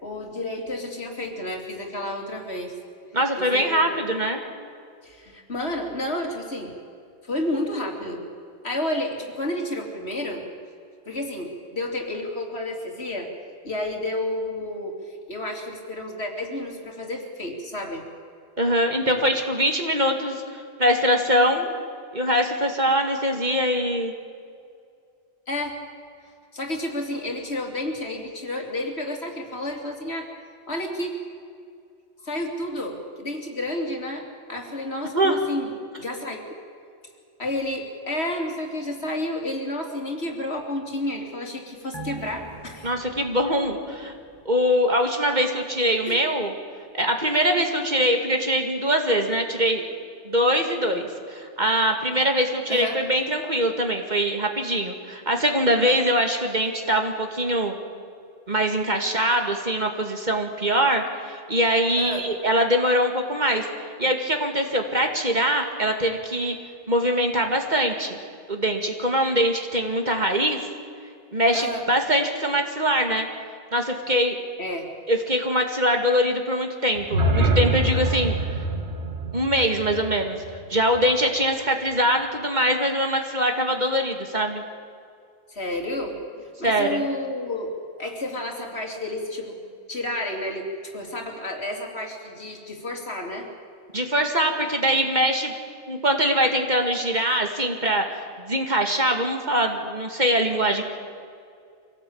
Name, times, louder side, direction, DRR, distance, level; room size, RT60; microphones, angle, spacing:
voice 1, 0.0-2.8 3.4-3.9 5.0-6.8 7.2-8.2 8.6-10.4 11.0-13.3 13.6-18.1 25.5-25.8 26.5-30.3 30.7-31.2 32.2-35.7 36.0-36.4 37.4-42.9 46.1-46.2 52.7-53.0 62.0-62.3 71.5-71.8 74.6-74.9 85.5-87.7 88.0-89.5 89.9-93.5, left 1 dB, 65° left, 2 dB, 3.2 m, -31 dB
voice 2, 3.1-4.4 18.6-20.4 20.8-21.7 22.1-24.1 35.1-35.4 42.8-44.1 44.5-46.5 47.0-49.9 50.3-57.7 58.5-66.6 66.9-68.2 68.5-70.6 71.3-73.3 73.7-74.4 75.1-78.6 79.3-80.4 80.7-84.6 86.6-87.0 93.9-95.5 95.9-100.8, equal, 40° right, 4 dB, 2.3 m, -23 dB
sound 1, 41.9-44.8 45.2-45.3, right 2 dB, 20° right, 2.0 m, -42 dB
sound 2, 76.9-81.0, right 2 dB, 75° right, 2.0 m, -25 dB
24.5 x 17.5 x 8.7 m, 2.4 s
omnidirectional pair, 1.2 m